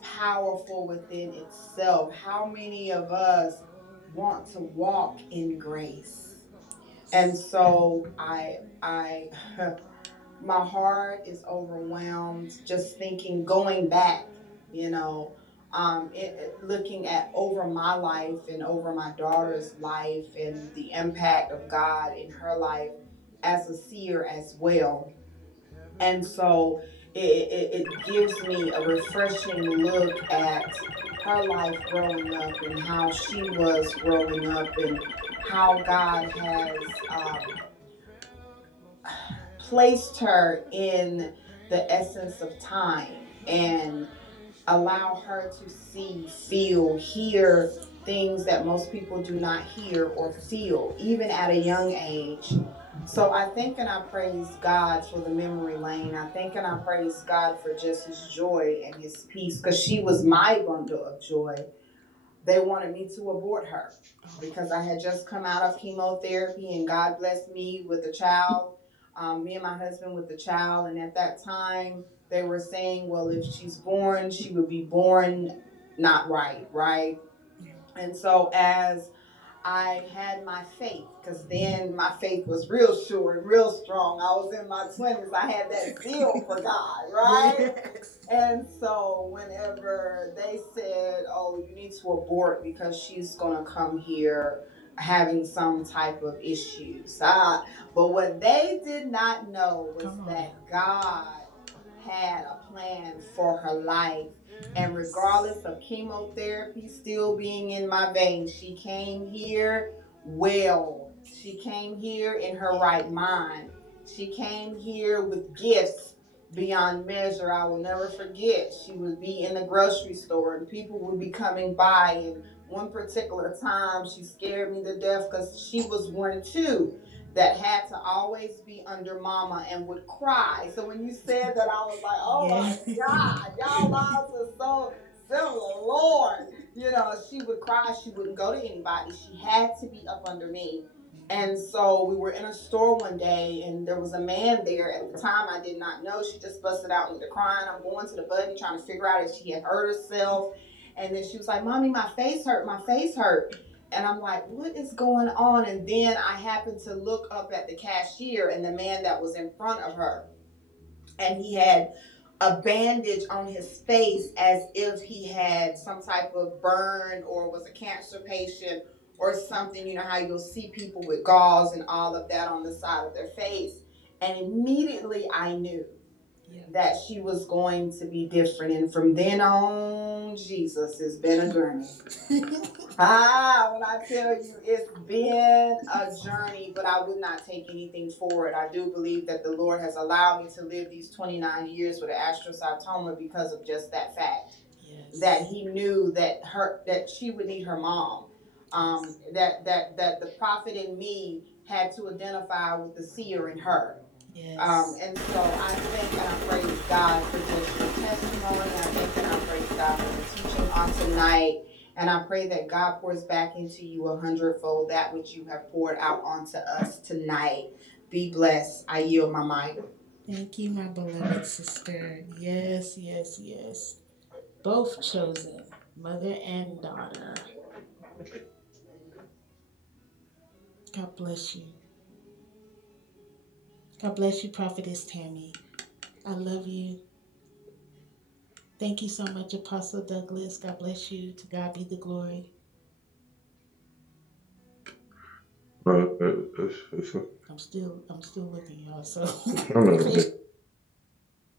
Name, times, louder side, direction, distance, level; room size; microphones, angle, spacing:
voice 1, 0.0-3.5 4.1-6.2 7.1-9.7 10.4-14.2 14.7-15.3 15.7-22.9 23.4-25.1 26.0-26.7 27.1-30.8 31.2-35.0 35.4-37.5 39.0-44.1 44.7-47.7 48.0-61.6 62.4-63.8 64.4-68.7 69.2-72.0 72.3-75.5 76.0-77.1 77.9-79.0 79.4-87.6 88.3-94.6 95.0-101.4 102.0-104.3 104.7-109.8 110.2-111.0 111.3-113.7 114.1-116.1 116.5-122.4 122.7-126.9 127.3-134.9 135.3-136.5 136.7-140.8 141.3-153.6 153.9-160.2 161.2-162.1 162.4-168.8 169.2-173.7 174.2-175.8 176.7-181.9 182.8-194.4 195.1-198.2 198.7-201.4 201.7-203.9 204.6-219.7, left 1 dB, 10° left, 1.2 m, -26 dB
sound 1, 27.8-37.6, left 3 dB, 75° left, 0.9 m, -35 dB
voice 2, 59.9-60.2 64.2-64.5 73.3-73.6 77.6-77.9 81.5-81.8 82.5-82.6 85.0-85.1 85.7-85.9 87.2-87.7 88.2-88.3 100.0-100.5 104.6-105.0 112.7-112.9 116.5-116.7 125.8-125.9 132.3-134.2 141.1-141.5 165.3-165.6 176.5-176.7 181.5-181.6 182.1-183.0 184.1-184.2 194.8-195.1 198.8-198.9 204.3-204.7 220.3-223.9 224.6-227.5 230.9-231.7 234.0-235.5 236.2-237.0 238.8-242.4 247.5-250.2, right 3 dB, 60° right, 0.6 m, -32 dB
Rain, 205.1-211.4, right 1 dB, 35° right, 0.9 m, -30 dB
voice 3, 245.9-247.1 249.7-250.2, equal, 5° right, 0.4 m, -23 dB
4.2 x 2.4 x 2.7 m
head